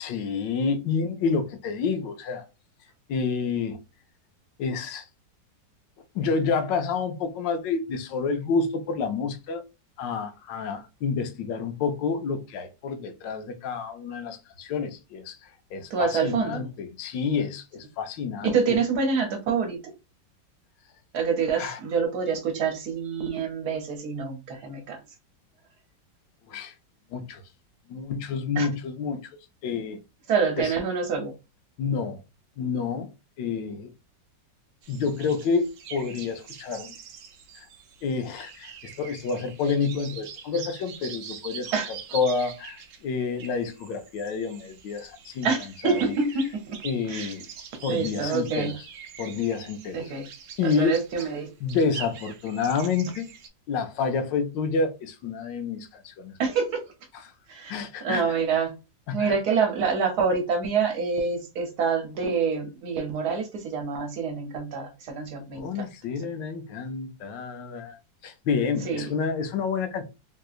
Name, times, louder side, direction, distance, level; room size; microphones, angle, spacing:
voice 1, 0.0-2.4 3.1-3.8 4.6-5.0 6.1-9.6 10.0-15.4 15.7-18.8 21.6-21.8 26.5-26.7 27.1-27.4 27.9-29.2 29.6-30.0 30.6-30.7 31.8-32.2 32.6-33.1 33.4-33.9 34.9-36.9 37.6-37.7 38.0-38.7 39.0-41.7 42.1-45.5 45.8-46.1 46.8-47.4 47.8-48.7 49.2-50.0 50.6-51.0 51.6-53.3 53.7-56.3 57.7-58.2 59.1-59.3 65.5-68.0 68.2-70.0, left 5 dB, 80° left, 1.3 m, -28 dB
voice 2, 15.9-16.7 18.4-19.9 21.1-25.0 28.6-28.7 30.3-31.3 41.7-41.9 45.4-46.8 47.1-47.3 47.9-48.7 49.9-50.3 50.6-51.5 56.4-56.8 57.5-58.7 59.1-65.9 68.8-69.1, right 5 dB, 65° right, 1.2 m, -26 dB
sound 1, 34.8-53.5, right 7 dB, 80° right, 0.7 m, -43 dB
3.7 x 2.7 x 2.4 m
omnidirectional pair, 2.0 m